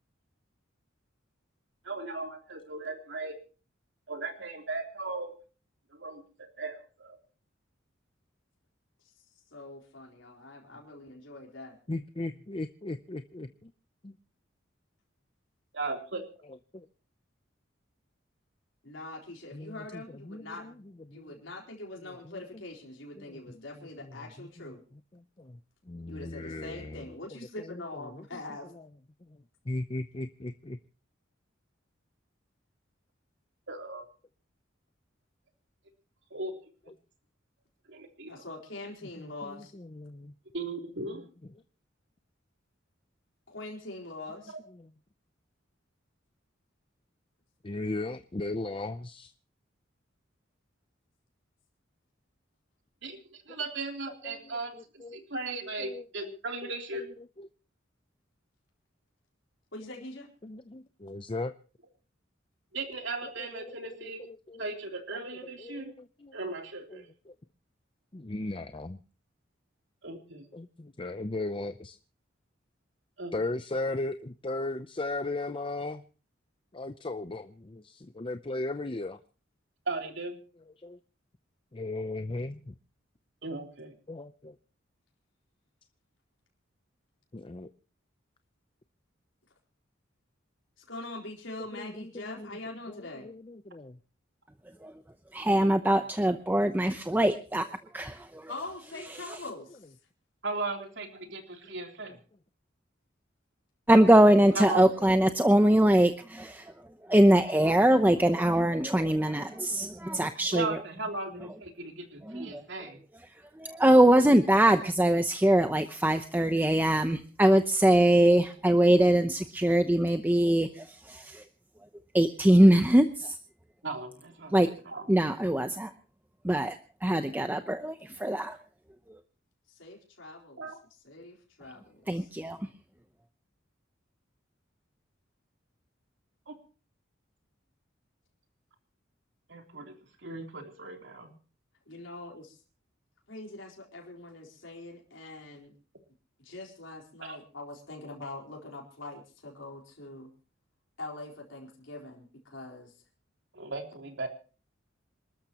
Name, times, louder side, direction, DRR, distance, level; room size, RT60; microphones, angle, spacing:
voice 1, 1.8-3.4 4.1-5.4 5.9-7.2 15.7-16.2 33.7-34.1 36.3-36.5 37.9-38.4 40.5-41.2 53.0-54.7 55.1-57.1 62.7-64.2 64.6-65.9 66.3-67.1 70.0-70.4 73.2-73.3 79.9-80.4 83.4-83.9 100.4-102.2 104.5-105.1 110.5-113.0 123.8-125.1 130.6-130.8 136.5-136.6 139.5-140.0 140.2-141.3 147.2-147.4 153.5-154.3, right 3 dB, 65° right, 3 dB, 3.4 m, -37 dB
voice 2, 9.5-11.8 13.4-13.5 18.8-20.8 21.1-24.8 26.1-28.7 38.3-39.7 43.5-44.5 59.7-60.3 90.8-93.3 98.5-99.8 129.7-130.7 131.0-132.3 141.9-142.6 143.3-145.7 146.4-150.3 151.0-152.9, left 2 dB, 80° left, -1 dB, 4.3 m, -43 dB
voice 3, 11.9-13.7 14.0-14.1 16.7-16.9 19.5-20.7 21.1-21.3 22.0-22.3 23.3-23.4 24.0-24.7 25.1-25.6 25.9-27.1 27.6-28.2 28.7-28.8 29.3-29.4 29.7-30.8 39.2-40.3 44.8-44.9 47.6-49.3 54.1-55.2 55.8-56.7 57.2-57.5 60.4-61.5 63.5-64.6 65.1-65.2 65.6-66.4 66.9-67.3 68.1-69.0 70.5-72.0 73.3-76.0 76.7-79.2 80.8-81.0 81.7-82.7 84.1-84.5 87.3-87.7 91.7-94.0, left 2 dB, 25° left, 9 dB, 0.6 m, -37 dB
voice 4, 95.3-97.7 97.9-98.5 103.9-106.7 107.1-110.8 112.3-112.6 113.6-121.4 122.1-123.3 124.5-124.7 125.1-125.9 126.4-128.6 132.1-132.6, right 1 dB, 10° right, 7 dB, 0.8 m, -22 dB
27.5 x 13.0 x 3.0 m, 0.37 s
head